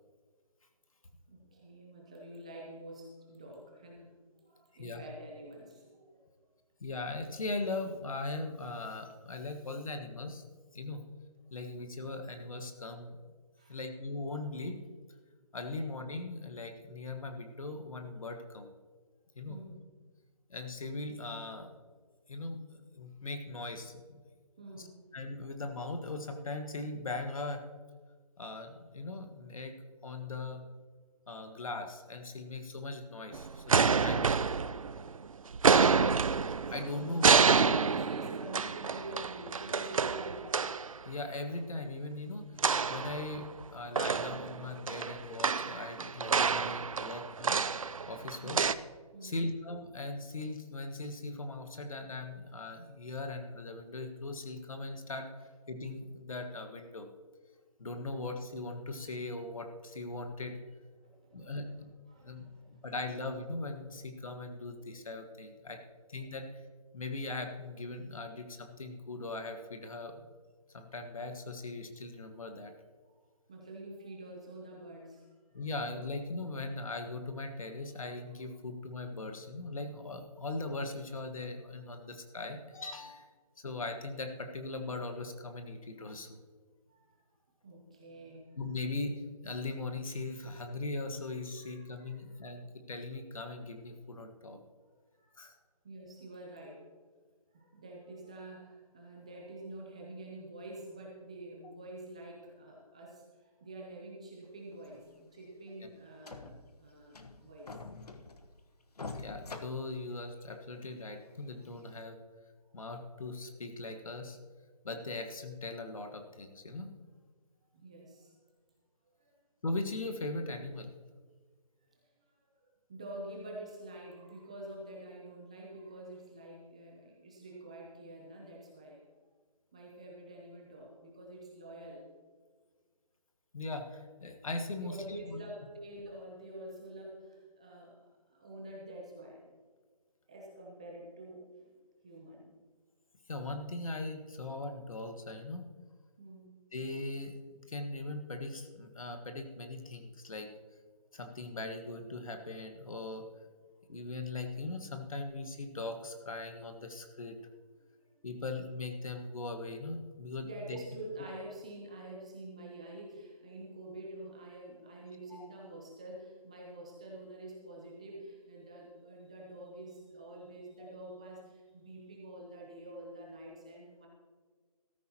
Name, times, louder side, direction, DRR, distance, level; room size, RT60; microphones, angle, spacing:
voice 1, 1.3-6.3 13.6-13.8 19.5-19.8 24.5-25.0 35.7-36.2 37.0-40.6 48.4-48.7 49.1-49.5 61.0-61.5 61.8-62.8 73.5-75.7 78.0-78.1 81.3-81.5 86.9-87.2 87.6-88.6 90.5-90.6 91.5-92.4 95.1-95.5 95.8-96.9 97.5-106.5 106.8-107.8 117.7-118.4 119.2-119.3 121.9-129.0 129.7-132.1 134.7-139.5 140.3-141.7 142.0-142.6 146.2-146.7 157.8-157.9 158.1-158.2 160.4-174.1, right 1 dB, 10° right, -2 dB, 0.7 m, -47 dB
voice 2, 6.8-10.4 10.7-11.1 11.5-13.2 13.7-14.8 15.5-18.7 19.3-19.6 20.5-21.7 22.3-22.6 22.9-24.2 24.7-24.9 25.1-27.7 28.4-29.8 30.0-30.7 31.3-34.3 36.7-37.3 37.7-37.8 41.0-42.4 42.9-47.6 48.1-48.6 49.2-55.3 55.7-57.1 57.8-60.6 61.3-61.7 62.2-65.8 66.1-66.6 66.9-70.3 70.7-72.7 75.5-83.3 83.6-86.4 88.6-94.6 95.4-95.5 109.2-112.2 112.7-114.4 114.8-116.9 119.6-120.9 133.5-135.4 143.3-145.7 146.7-147.4 147.7-150.5 151.1-153.2 153.9-157.3 158.2-160.8 165.3-165.5 170.8-170.9, left 2 dB, 60° left, 6 dB, 1.6 m, -39 dB
sound 1, 33.3-35.2 35.5-40.9 42.6-43.6 44.0-48.7, right 5 dB, 60° right, 0.5 m, -28 dB
sound 2, 104.8-105.1 105.4-105.5 105.8-105.9 106.3-106.8 107.1-108.6 108.9-110.6 111.0-111.1 111.8-111.9, left 3 dB, 80° left, 1.3 m, -45 dB
14.5 x 13.5 x 3.0 m, 1.5 s
hypercardioid pair, 175°, 20 cm